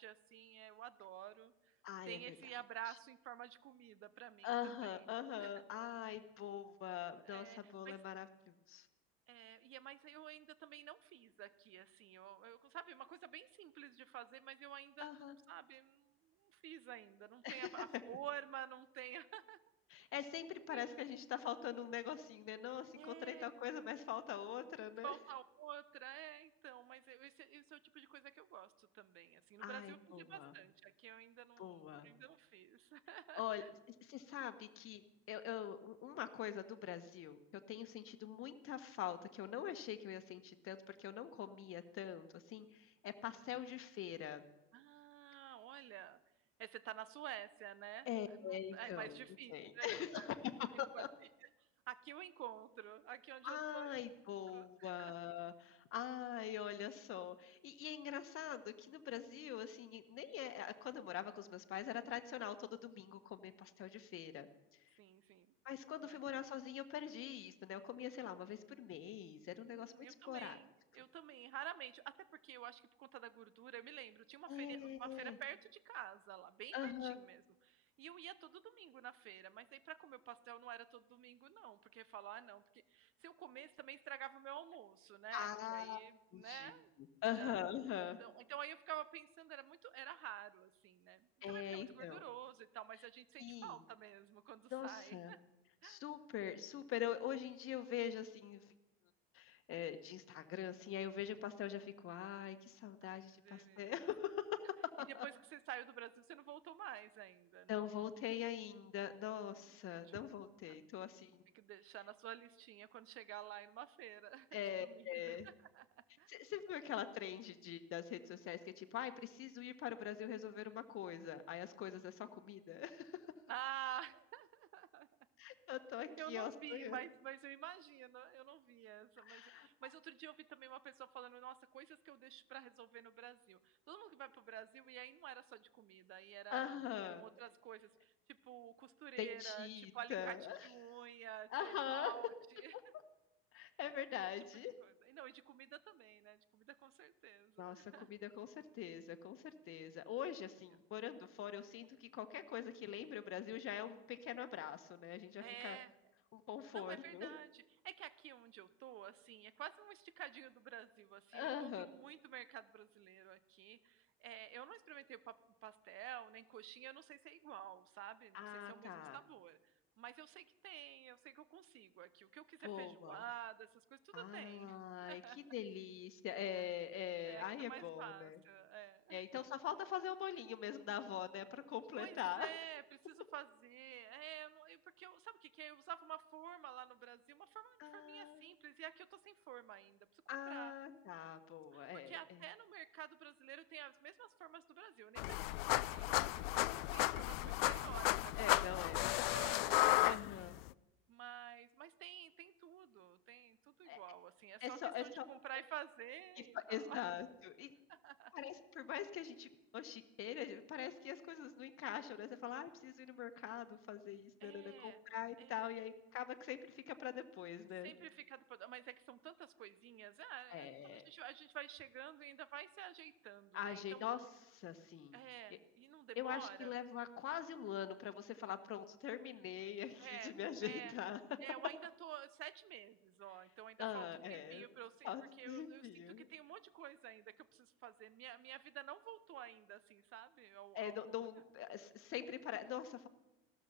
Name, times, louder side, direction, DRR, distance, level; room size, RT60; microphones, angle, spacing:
voice 1, 0.0-1.7 2.1-4.5 4.8-5.0 5.4-5.5 7.2-8.0 9.3-19.6 20.7-21.1 22.9-23.5 25.0-33.7 43.3-43.4 44.7-46.2 46.6-48.1 48.4-49.9 50.1-50.4 50.7-51.1 51.9-54.0 54.5-55.1 60.6-60.7 65.0-65.5 66.0-66.2 69.6-86.9 87.4-87.5 88.2-95.4 95.8-96.0 103.0-103.9 105.1-107.8 109.5-110.2 111.5-114.5 114.8-115.9 116.2-116.3 123.5-125.1 126.2-136.8 137.1-140.4 140.6-142.7 144.8-148.1 150.4-150.5 155.4-155.9 156.7-169.6 170.0-175.5 176.5-176.7 177.3-179.4 182.0-190.7 191.7-200.5 201.1-207.0 207.9-208.3 214.4-215.0 215.4-215.7 217.8-224.1 225.1-226.7 230.0-230.9 231.4-235.1 235.4-241.1, right 13 dB, 45° right, 17 dB, 0.9 m, -51 dB
voice 2, 1.8-2.4 4.4-8.3 8.7-8.9 15.0-15.4 17.4-17.7 19.9-25.1 29.6-30.5 31.6-32.1 33.4-33.6 34.0-35.0 35.3-37.4 37.7-44.4 48.1-49.2 49.5-51.1 53.4-64.5 65.6-70.6 74.5-75.4 76.7-77.2 85.3-86.0 86.3-86.7 87.0-88.2 91.4-92.2 93.4-93.8 94.7-95.3 95.8-98.7 99.3-104.6 105.0-105.3 107.7-111.4 114.5-115.5 116.3-123.3 125.4-127.0 129.2-129.7 136.5-137.2 139.2-140.6 141.5-142.1 143.5-144.7 147.6-155.8 156.3-157.3 161.3-161.9 168.3-169.2 172.6-173.2 174.1-175.2 175.5-178.4 179.1-182.5 187.8-188.4 190.3-192.1 196.6-197.4 198.3-199.7 200.0-200.5 203.9-204.0 204.6-205.2 206.4-207.7 208.3-217.9 220.5-221.0 223.5-225.2 226.2-231.2 233.8-234.7 235.0-236.3 240.7-243.1, left 11 dB, 45° left, 10 dB, 1.3 m, -44 dB
sound 1, 195.2-200.7, left 19 dB, 70° left, 0.5 m, -34 dB
17.0 x 13.0 x 5.7 m, 0.96 s
hypercardioid pair, 70°, 31 cm